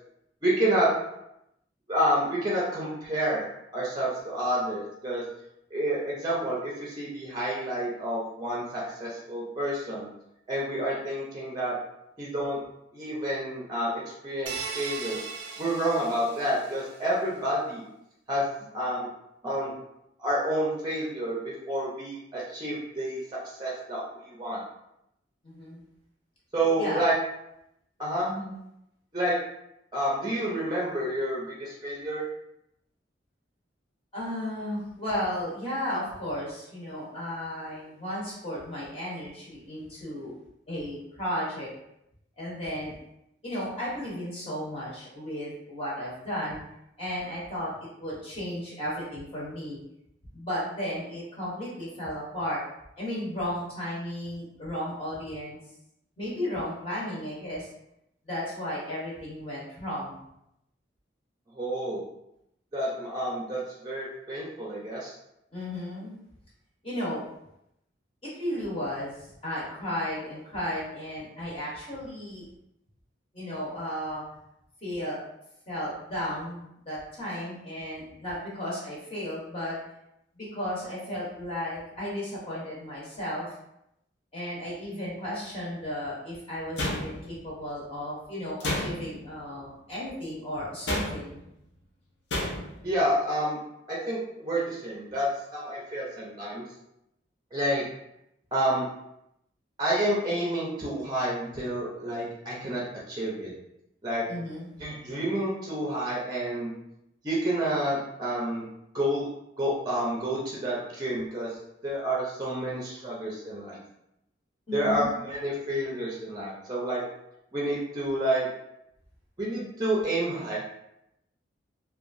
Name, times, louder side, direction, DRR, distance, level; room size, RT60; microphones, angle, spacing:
voice 1, 0.4-0.9 1.9-3.4 3.7-5.2 5.7-10.1 10.5-11.7 12.2-12.6 12.9-13.9 14.2-15.2 15.6-17.8 18.3-19.1 19.4-19.8 20.2-24.0 24.3-24.6 26.5-27.2 28.0-28.3 29.1-29.3 29.9-32.2 61.5-62.0 62.7-65.1 92.8-93.6 93.9-96.6 97.5-97.8 98.5-98.9 99.8-102.8 103.1-103.5 104.0-104.2 104.8-106.7 107.2-108.6 108.9-109.3 109.6-111.5 111.8-113.8 114.7-117.0 117.5-118.5 119.4-120.6, right 1 dB, 20° right, -5 dB, 0.5 m, -29 dB
sound 1, 14.5-16.9, right 5 dB, 80° right, 0.4 m, -38 dB
voice 2, 25.4-25.8 26.8-27.0 28.3-28.5 34.1-40.3 40.7-41.7 42.4-42.9 43.4-46.6 47.0-49.8 50.3-52.6 53.0-55.6 56.2-57.7 58.3-60.2 65.5-66.1 66.8-67.2 68.2-72.5 73.3-74.2 74.8-75.2 75.7-76.6 76.9-79.8 80.4-83.5 84.3-91.4 104.3-104.7 114.7-115.1, left 1 dB, 30° left, -7 dB, 0.8 m, -34 dB
sound 2, 86.8-87.5 88.6-89.3 90.9-91.4 92.3-92.8, left 1 dB, 65° left, 0.6 m, -31 dB
2.8 x 2.2 x 2.5 m, 0.81 s
head